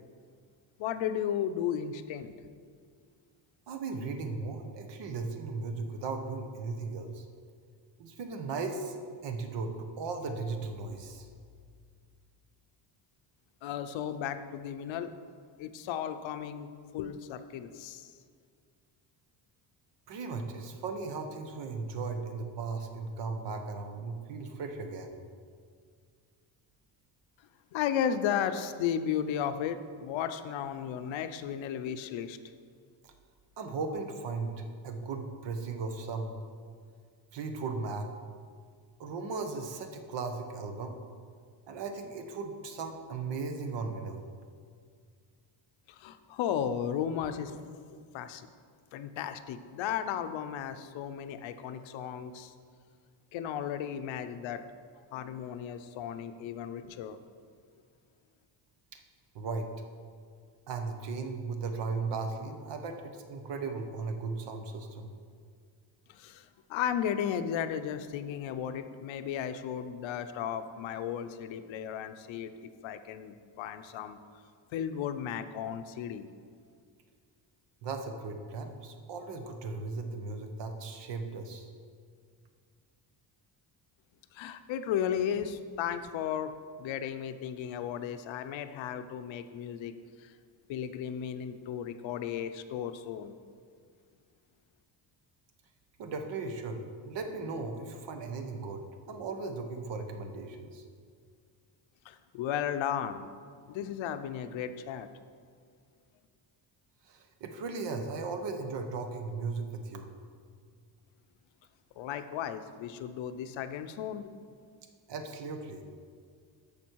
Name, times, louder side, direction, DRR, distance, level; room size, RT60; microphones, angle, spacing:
voice 1, 0.8-2.3 13.6-15.1 15.6-18.1 27.7-32.4 45.9-47.6 48.1-48.5 48.9-52.5 53.3-54.6 55.1-57.2 66.1-74.2 74.7-76.3 84.3-90.3 90.7-93.4 102.0-103.3 103.7-105.1 112.0-114.3, left 9 dB, 75° left, 10 dB, 0.7 m, -35 dB
voice 2, 3.7-7.2 8.0-9.0 9.2-11.3 20.1-25.2 33.0-33.1 33.6-36.3 37.3-38.1 39.0-41.0 41.7-44.3 58.9-59.0 59.3-59.7 60.7-65.1 77.8-81.7 96.0-100.8 107.0-110.1 115.1-115.8, right 4 dB, 65° right, 6 dB, 1.1 m, -37 dB
13.5 x 5.1 x 4.6 m, 2.1 s
cardioid pair, 140°, 46 cm